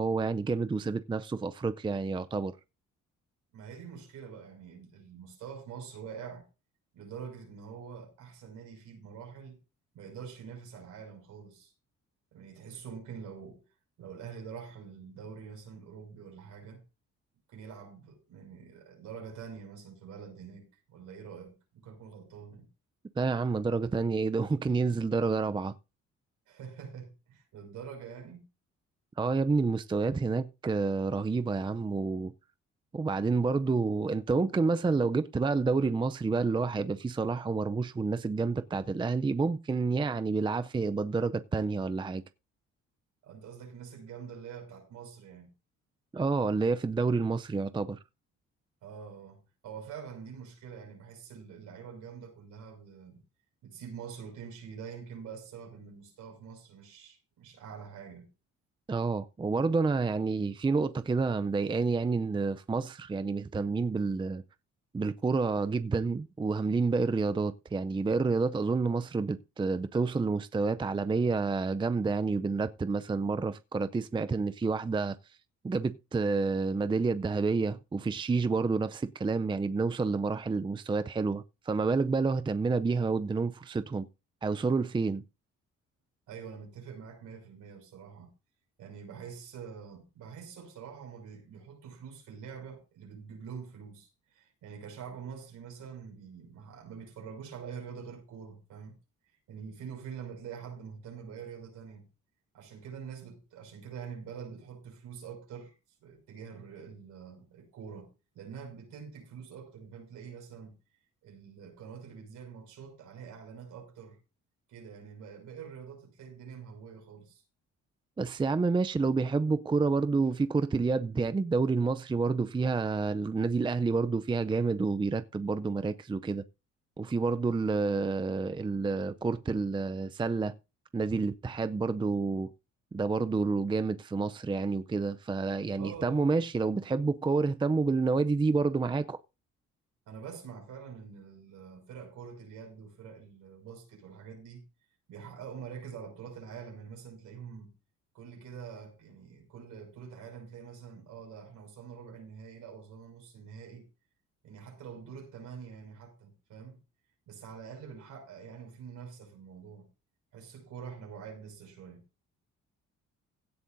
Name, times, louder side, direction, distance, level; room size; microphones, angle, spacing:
voice 1, 0.0-2.6 23.2-25.7 29.2-32.3 32.9-42.2 46.1-48.0 58.9-64.4 64.9-75.1 75.6-84.1 84.4-85.2 118.2-126.4 127.0-130.5 130.9-132.5 132.9-139.2, right 4 dB, 15° right, 0.5 m, -29 dB
voice 2, 3.5-6.5 6.9-9.6 9.9-11.7 12.3-13.6 14.0-16.8 17.5-22.7 26.5-28.4 43.2-45.5 48.8-53.2 53.6-58.3 86.3-88.3 88.8-98.9 99.5-102.0 102.5-105.7 106.0-108.1 108.3-110.8 111.2-114.2 114.7-117.4 135.7-136.5 140.1-144.6 145.1-147.7 148.1-153.9 154.4-156.8 157.3-159.9 160.3-162.0, right 7 dB, 85° right, 6.1 m, -45 dB
16.5 x 11.0 x 2.6 m
cardioid pair, 90°, 30 cm